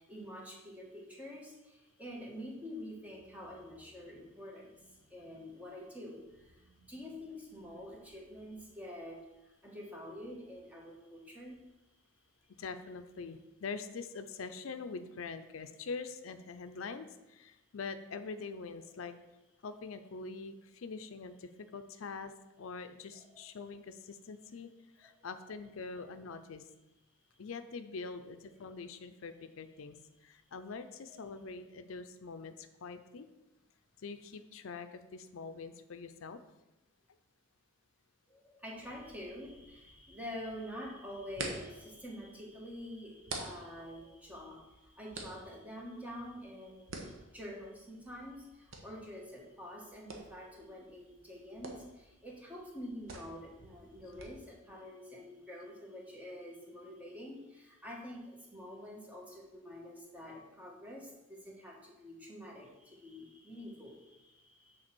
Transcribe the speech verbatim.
a much bigger pictures and it made me rethink how I measure importance in what I do. Do you think small achievements get undervalued in our culture? Definitely. There's this obsession with grand gestures and headlines, but everyday wins like helping a colleague, finishing a difficult task, or just showing consistency often go unnoticed. Yet they build the foundation for bigger things. I've learned to celebrate those moments quietly. Do you keep track of these small wins for yourself? I try to, though not always systematically. I jot, I jot them down in journals sometimes, or just pause and reflect when a day ends. It helps me not, uh, notice patterns and growth, which is motivating. I think small wins also remind us that progress doesn't have to be dramatic to be meaningful.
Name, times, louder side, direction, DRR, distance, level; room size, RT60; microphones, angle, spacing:
voice 1, 0.0-9.2 9.6-11.6 23.1-23.5 25.0-25.4 27.9-28.3 30.6-30.8 31.1-31.2 38.3-64.8, left 1 dB, 10° right, -2 dB, 1.5 m, -47 dB
voice 2, 12.6-19.1 19.6-22.3 22.6-24.7 25.0-26.6 27.4-30.0 30.2-33.3 34.0-36.4, left 4 dB, 90° left, 10 dB, 0.5 m, -44 dB
sound 1, 38.7-54.2, right 3 dB, 80° right, 1.2 m, -49 dB
6.5 x 3.9 x 6.1 m, 0.99 s
head